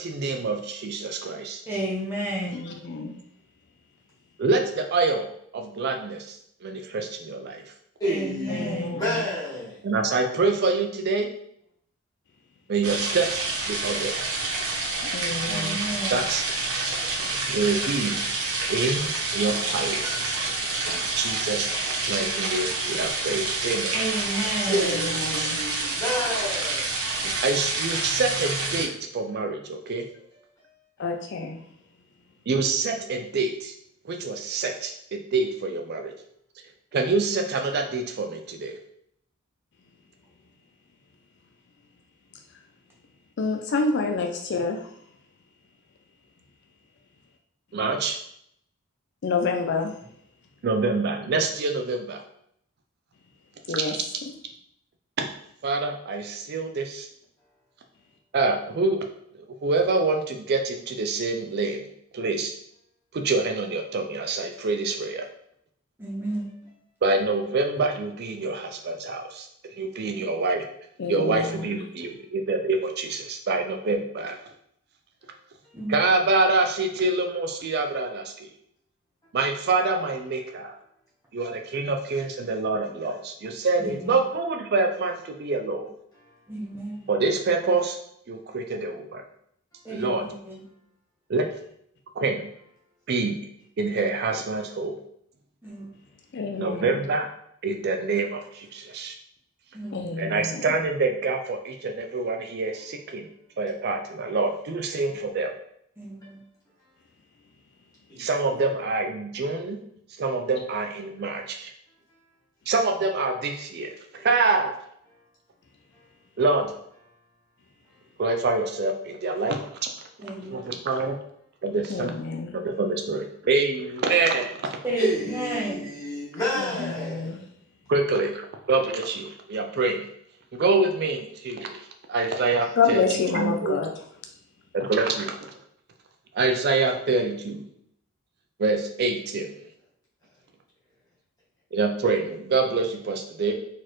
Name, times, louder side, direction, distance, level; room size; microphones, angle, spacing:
voice 1, 0.0-1.6 4.4-7.6 9.8-11.3 12.7-14.2 16.1-16.4 17.5-18.2 18.7-20.2 20.8-21.7 22.1-24.0 27.4-30.0 32.5-33.7 34.1-36.1 36.9-38.8 47.7-48.2 50.6-52.2 53.7-54.1 55.2-55.3 55.6-57.1 58.3-59.0 59.6-61.9 62.1-62.5 63.1-65.3 67.0-70.7 71.1-74.4 75.9-78.5 79.3-80.8 81.3-85.9 87.1-88.0 88.3-89.2 89.9-90.2 91.3-91.5 92.2-92.4 93.1-93.4 93.8-95.0 96.6-97.3 97.6-99.2 100.2-103.3 103.6-105.5 108.2-109.8 110.2-111.7 112.7-114.7 116.4-116.7 118.2-119.6 120.4-121.2 121.6-122.1 122.5-124.7 127.9-130.1 130.5-133.0 133.3-133.7 134.7-135.5 136.3-137.7 138.6-139.5 141.7-143.6, right 3 dB, 50° right, 0.4 m, -26 dB
voice 2, 1.7-2.6 8.1-8.9 15.5-16.2 23.9-24.8 66.0-66.5 70.1-70.2 75.7-76.0 83.8-84.1 86.5-87.1 89.8-90.6 95.6-95.9 99.7-100.0 106.0-106.4 120.2-120.8 124.8-125.9, right 2 dB, 10° right, 1.0 m, -31 dB
voice 3, 2.5-3.1 8.5-9.3 15.1-15.9 24.7-25.6 31.0-31.6 42.3-42.6 43.4-45.0 49.2-50.0 53.7-53.9 71.0-71.8 96.3-97.0 99.9-100.6 121.9-122.6 126.5-127.4 132.8-133.9, left 4 dB, 50° left, 0.4 m, -28 dB
voice 4, 8.0-9.8 24.7-26.9 68.4-68.5 89.9-90.0 99.8-100.0 108.1-108.7 114.1-114.3 125.0-127.4, equal, 15° left, 1.8 m, -30 dB
sound 1, 12.8-28.9, right 3 dB, 80° right, 1.1 m, -28 dB
sound 2, 20.0-21.1, left 1 dB, 25° right, 1.9 m, -43 dB
4.3 x 4.1 x 3.0 m
head